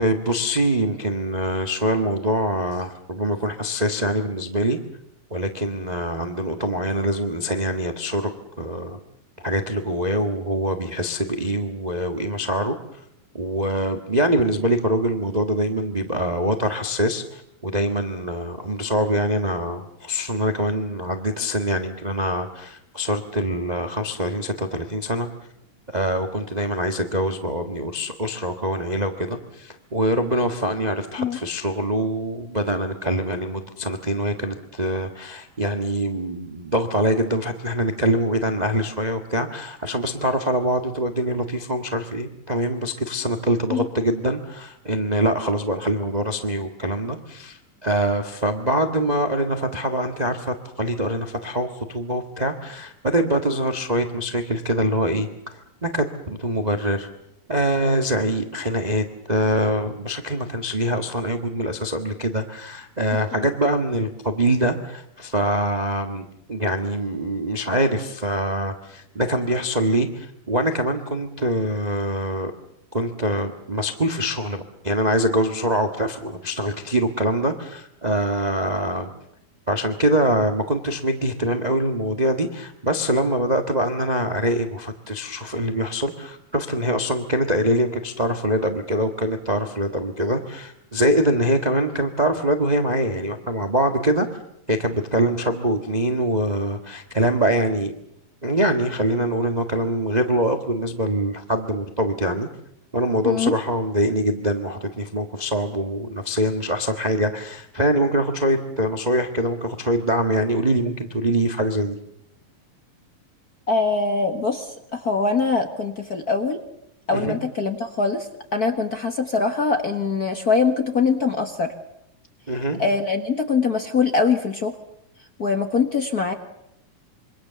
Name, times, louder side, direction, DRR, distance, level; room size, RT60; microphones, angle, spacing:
voice 1, 0.0-4.8 5.3-8.3 8.6-9.0 9.4-12.8 13.4-25.3 25.9-57.1 57.5-72.5 72.9-79.1 79.7-94.4 94.7-97.9 98.4-102.5 102.9-112.0 117.1-117.4 122.5-122.8, right 1 dB, 60° right, 6 dB, 0.4 m, -24 dB
voice 2, 113.7-116.6 117.1-121.7 122.8-124.7 125.4-126.3, left 4 dB, 45° left, 6 dB, 1.3 m, -23 dB
26.5 x 24.5 x 7.0 m, 0.80 s
omnidirectional pair, 3.9 m